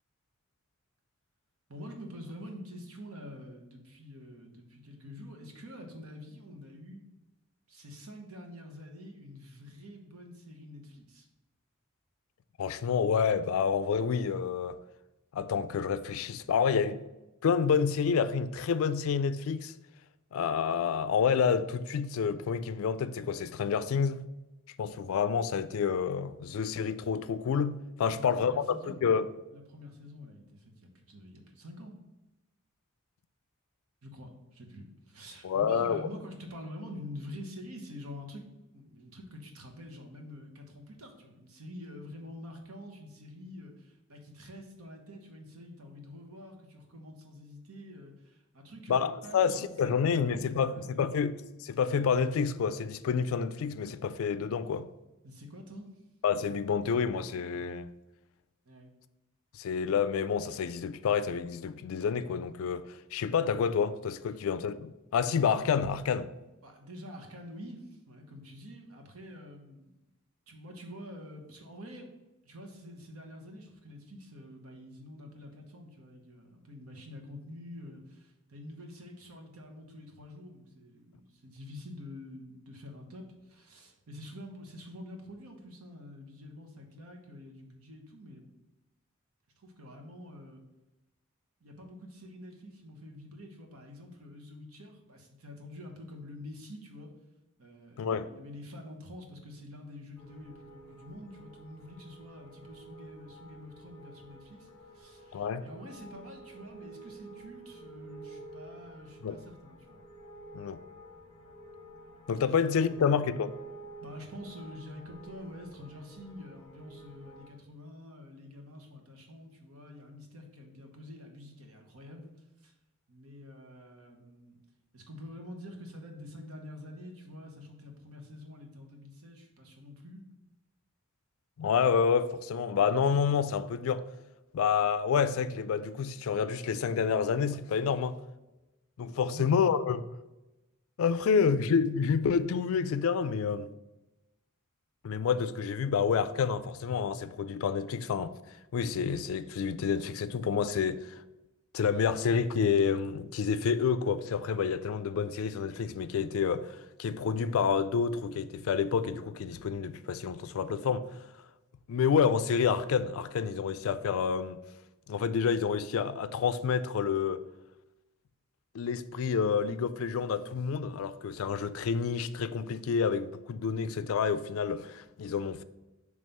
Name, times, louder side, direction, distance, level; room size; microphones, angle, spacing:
voice 1, 1.7-7.0 7.7-11.3 28.1-29.0 29.5-31.9 34.0-38.4 38.7-51.0 55.2-55.9 58.6-58.9 66.6-70.0 70.5-72.1 72.4-88.4 89.6-90.6 91.6-97.1 97.6-104.7 104.9-110.0 112.5-112.6 112.9-113.2 114.0-122.3 122.6-122.7 123.1-124.6 124.9-130.2 139.3-139.5, left 1 dB, 85° right, 1.0 m, -47 dB
voice 2, 12.6-14.8 15.3-17.0 17.4-19.7 20.3-24.2 24.8-29.3 35.4-36.1 48.9-54.9 56.2-57.9 59.5-66.3 98.0-98.3 105.3-105.6 109.2-109.4 110.5-110.8 112.3-113.5 131.6-134.1 134.5-138.2 139.0-140.1 141.0-143.7 145.0-148.3 148.7-151.2 151.7-161.1 161.9-164.6 165.1-167.4 168.7-175.6, left 6 dB, 70° left, 0.3 m, -28 dB
sound 1, 100.2-117.5, right 2 dB, 25° left, 1.0 m, -51 dB
5.3 x 3.3 x 5.6 m
head